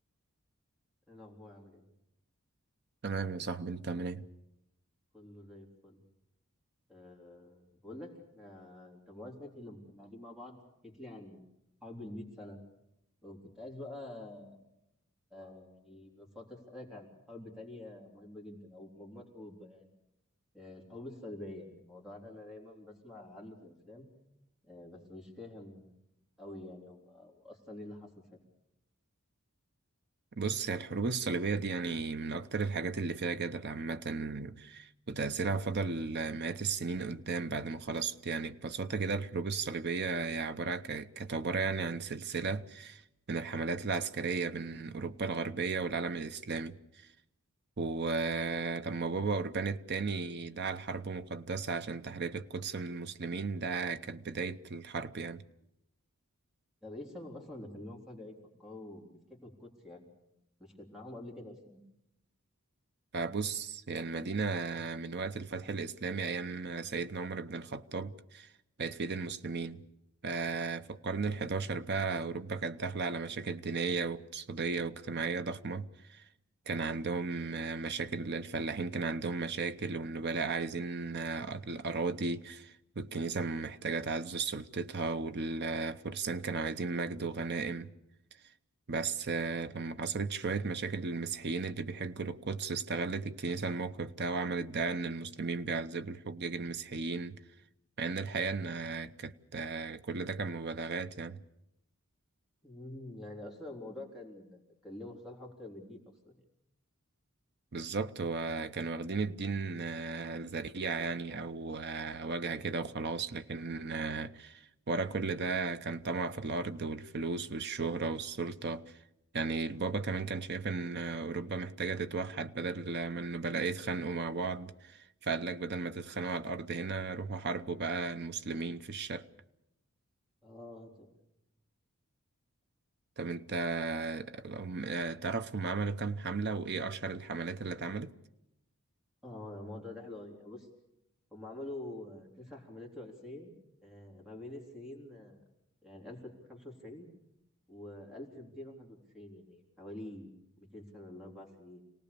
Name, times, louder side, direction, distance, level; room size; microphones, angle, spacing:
voice 1, 1.1-1.8 5.1-6.0 6.9-10.6 10.8-11.5 11.8-12.6 13.2-14.6 15.3-19.9 20.5-24.1 24.6-25.9 26.4-28.2 56.8-58.3 58.6-60.1 60.6-61.8 102.6-106.0 106.3-106.4 130.4-131.2 139.2-140.7 141.3-143.5 143.8-145.4 145.8-147.1 147.7-151.8, left 1 dB, ahead, 3.6 m, -47 dB
voice 2, 3.0-4.3 30.4-43.0 43.3-47.1 47.8-55.4 63.1-68.5 68.8-69.8 70.2-76.2 76.7-87.9 88.9-97.4 98.0-101.4 107.7-119.0 119.3-129.3 133.2-138.1, right 4 dB, 50° right, 0.7 m, -35 dB
26.5 x 18.0 x 6.9 m
head